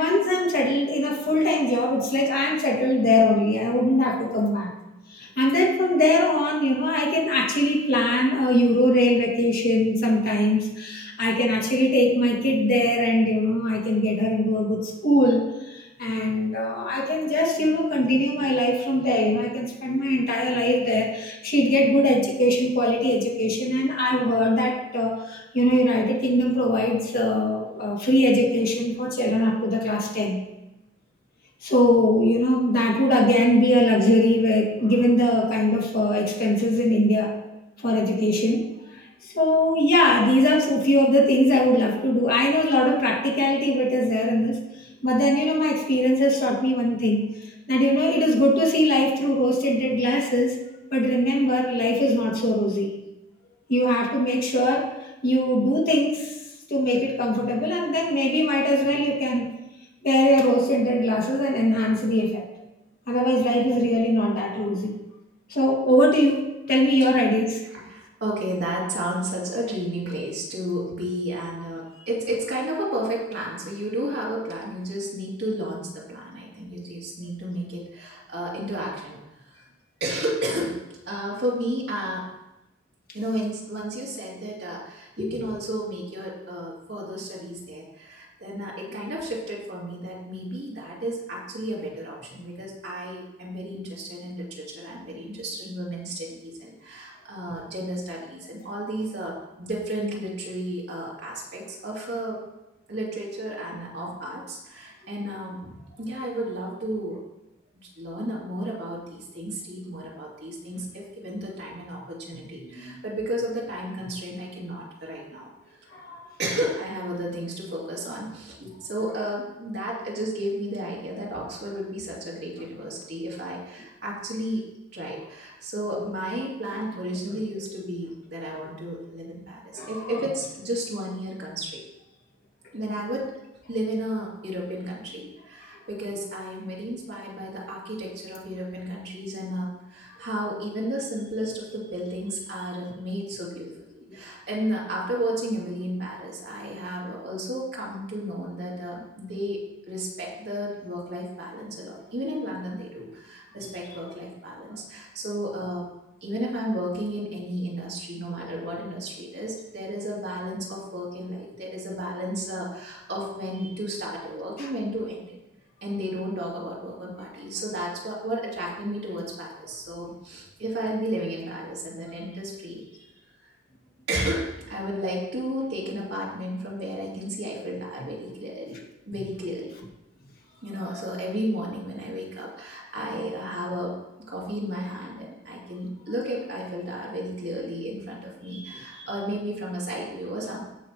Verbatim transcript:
Once I'm settled in a full time job, it's like I'm settled there only. I wouldn't have to come back. And then from there on, you know, I can actually plan a Euro rail vacation sometimes. I can actually take my kid there and, you know, I can get her into a good school. And uh, I can just, you know, continue my life from there. You know, I can spend my entire life there. She'd get good education, quality education. And I've heard that, uh, you know, United Kingdom provides uh, uh, free education for children up to the class ten. So, you know, that would again be a luxury where, given the kind of uh, expenses in India for education. So, yeah, these are so few of the things I would love to do. I know a lot of practicality bit is there in this, but then, you know, my experience has taught me one thing that, you know, it is good to see life through rose tinted glasses, but remember, life is not so rosy. You have to make sure you do things to make it comfortable, and then maybe might as well you can pair your rose tinted glasses and enhance the effect. Otherwise, life is really not that rosy. So, over to you. Tell me your ideas. Okay, that sounds such a dreamy place to be, and uh, it's it's kind of a perfect plan. So you do have a plan. You just need to launch the plan. I think you just need to make it uh, into action. uh, for me, uh, you know, once once you said that uh, you can also make your uh, further studies there, then uh, it kind of shifted for me that maybe that is actually a better option, because I am very interested in literature. I'm very interested in women's studies and uh, gender studies and all these uh, different literary uh, aspects of uh, literature and of arts. And um, yeah, I would love to learn more about these things, read more about these things if given the time and opportunity. But because of the time constraint, I cannot right now. I have other things to focus on. So uh, that just gave me the idea that Oxford would be such a great university if I actually tried. So my plan originally used to be that I want to live in Paris. If, if it's just one year constraint, then I would live in a European country, because I am very inspired by the architecture of European countries, and uh, how even the simplest of the buildings are made so beautifully. And uh, after watching Emily in Paris, I have also come to know that uh, they respect the work-life balance a lot. Even in London, they do respect work-life balance. So uh, even if I'm working in any industry, no matter what industry it is, there is a balance of work and life. There is a balance uh, of when to start your work and when to end it. And they don't talk about work or parties. So that's what, what attracted me towards Paris. So if I'll be living in Paris and the rent is free, I would like to take an apartment from where I can see Eiffel Tower very clearly, very clearly. You know, so every morning when I wake up, I have a coffee in my hand and I can look at Eiffel Tower very clearly in front of me, or maybe from a side view or some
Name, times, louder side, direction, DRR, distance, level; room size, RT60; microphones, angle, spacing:
voice 1, 0.0-4.7 5.1-15.4 15.7-30.4 31.6-37.4 37.8-38.7 39.3-44.6 45.0-47.3 47.7-50.6 50.9-52.9 53.7-54.9 55.2-56.3 56.7-59.5 60.0-62.4 63.1-65.0 65.5-66.4 66.7-67.6 112.9-113.0 115.9-116.3 129.7-129.9 158.4-158.7 164.6-164.7 180.9-181.1, left 1 dB, 55° left, -2 dB, 2.2 m, -21 dB
voice 2, 67.7-79.7 80.0-80.8 81.0-82.2 83.1-102.4 102.9-107.2 108.0-115.5 116.4-124.6 124.9-131.8 132.7-133.3 133.7-149.6 149.9-155.9 156.2-165.4 165.8-173.1 174.1-179.7 180.6-183.9 184.3-190.7, equal, 65° right, -4 dB, 2.6 m, -32 dB
16.0 x 5.4 x 3.0 m, 0.94 s
head